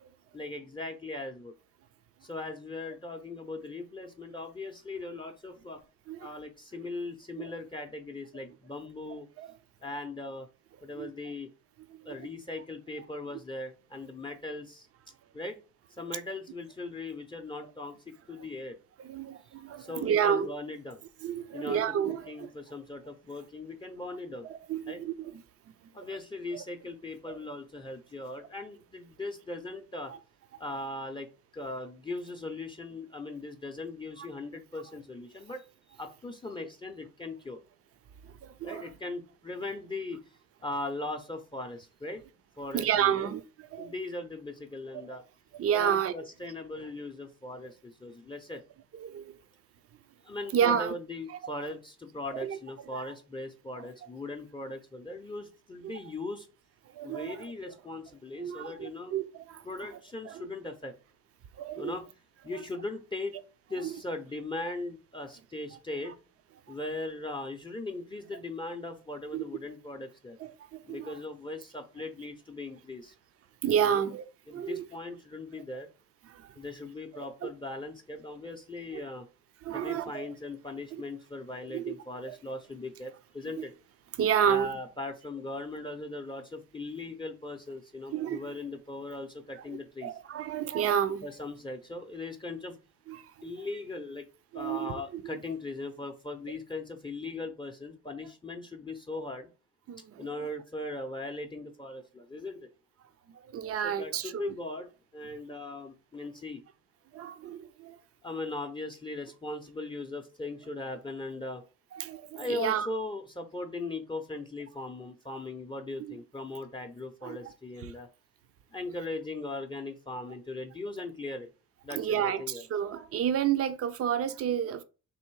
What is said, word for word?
like exactly as would. So as we are talking about the replacement, obviously there are lots of uh, uh, like similar similar categories like bamboo and uh, whatever the uh, recycled paper was there, and the metals, right? Some metals which will re- which are not toxic to the air, so we Yeah, can burn it down in order yeah, to cooking for some sort of working. We can burn it down, right? Obviously recycled paper will also help you out, and th- this doesn't uh, uh, like uh, gives a solution. I mean, this doesn't gives you one hundred percent solution, but up to some extent it can cure, right? It can prevent the uh, loss of forest, right? Forest being yeah, lost. So these are the basic and uh, some yeah, sustainable use of forest resources, let's say. I mean, yeah, whatever the forest products, you know, forest-based products, wooden products, were there used should be used very responsibly, so that you know production shouldn't affect. You know, you shouldn't take this uh, demand uh, state state where uh, you shouldn't increase the demand of whatever the wooden products there, because of which supply needs to be increased. You know, yeah, this point shouldn't be there. There should be proper balance kept. Obviously, uh, heavy fines and punishments for violating forest laws should be kept, isn't it? yeah, Uh, apart from government, also there are lots of illegal persons, you know, who are in the power also cutting the trees yeah, for some sake. So these kinds of illegal, like uh, cutting trees, you know, for for these kinds of illegal persons, punishment should be so hard in order for uh, violating the forest laws, isn't it? So yeah, that it's should be true. bought, and um, I mean, see, I mean, obviously, responsible use of things should happen, and uh, I Yeah, also support in eco-friendly farm farming. What do you think? Promote agroforestry and uh, encouraging organic farming to reduce and clear it. That's it. yeah, Nothing it's else. true. Even like a forest is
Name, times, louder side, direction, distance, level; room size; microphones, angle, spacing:
voice 1, 0.3-1.5 2.2-5.8 6.2-9.3 9.8-10.5 10.8-11.5 12.0-14.9 15.3-15.6 16.0-18.8 19.4-21.0 21.5-24.5 24.9-25.0 25.9-30.1 30.6-35.6 36.0-37.6 38.6-40.2 40.6-42.2 42.6-43.3 43.8-45.2 45.8-48.6 50.2-56.5 57.0-59.2 59.6-60.9 61.8-62.1 62.4-63.4 63.7-66.2 66.7-70.4 70.9-73.1 73.8-74.0 74.5-75.9 76.6-79.3 79.7-83.7 84.4-90.1 91.2-92.8 93.4-94.3 94.5-99.5 100.2-102.7 103.8-106.6 108.2-111.6 112.3-118.1 118.7-121.5 121.8-122.6, left 2 dB, 15° left, 0.6 m, -39 dB
voice 2, 19.0-20.5 21.2-22.5 24.4-25.4 26.5-26.6 27.2-27.4 30.1-30.2 38.2-38.8 42.7-43.9 44.9-45.1 45.5-46.1 49.0-49.3 50.5-50.9 52.3-52.6 52.9-53.0 55.8-55.9 56.9-57.7 58.4-59.6 60.3-60.5 61.6-61.9 62.5-62.6 63.8-64.0 66.0-66.1 69.3-69.4 70.4-71.1 73.6-74.2 74.5-74.8 76.3-76.5 77.1-77.5 78.9-79.0 79.6-80.3 80.9-81.0 81.7-81.9 82.3-82.4 84.2-84.7 88.1-88.6 90.0-91.3 93.1-93.5 94.5-95.2 99.9-100.5 103.3-104.5 107.1-108.0 111.9-112.9 117.2-117.4 117.8-117.9 121.9-124.8, right 9 dB, 50° right, 0.5 m, -31 dB
3.4 x 2.6 x 4.6 m
cardioid pair, 90°, 30 cm